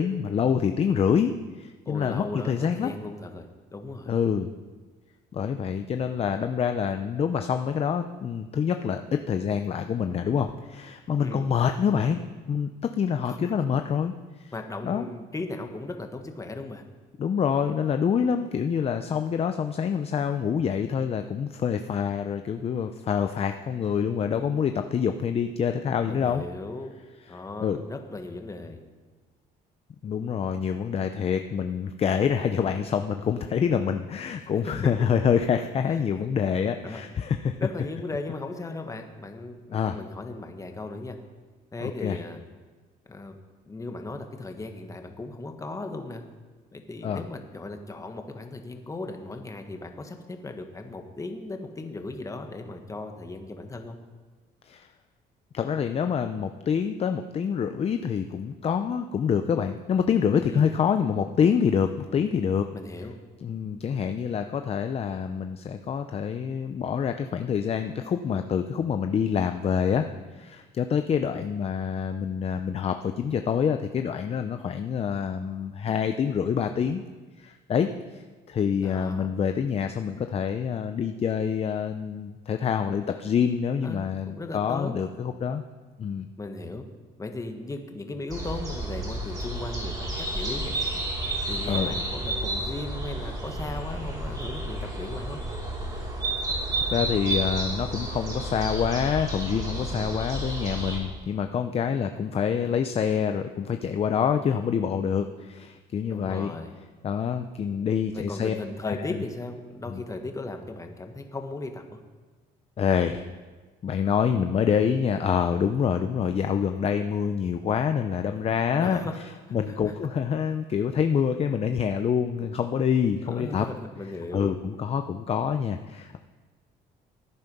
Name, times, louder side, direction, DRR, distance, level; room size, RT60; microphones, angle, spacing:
voice 1, 0.0-2.9 4.1-4.5 5.3-12.2 12.5-14.5 14.8-15.1 17.2-26.4 27.3-27.8 30.0-37.6 39.7-40.0 41.8-42.2 47.0-47.2 54.6-54.9 55.5-62.7 63.4-70.1 70.3-77.0 77.4-85.6 86.0-86.3 91.7-91.9 96.9-106.5 107.0-108.5 108.8-109.2 109.9-110.0 112.8-113.2 113.8-119.0 119.5-123.7 124.3-126.2, left 7 dB, 35° left, 8 dB, 0.6 m, -26 dB
voice 2, 1.8-3.5 3.7-4.1 11.2-11.5 13.2-13.5 14.5-16.8 26.0-26.9 27.3-28.8 34.7-35.1 35.9-36.0 36.8-37.0 37.6-41.2 41.7-42.4 43.1-43.4 43.7-46.2 46.7-54.0 60.4-60.7 62.7-63.1 78.8-79.3 83.8-84.9 86.4-86.9 87.2-91.1 91.4-95.4 99.9-100.2 106.1-106.7 108.1-112.0 118.7-119.2 119.7-119.9 123.2-124.5, left 2 dB, 20° left, 5 dB, 1.5 m, -37 dB
sound 1, 88.3-101.0, right 2 dB, 25° right, 4.9 m, -31 dB
15.5 x 9.5 x 5.4 m, 1.3 s
cardioid pair, 110°, 17 cm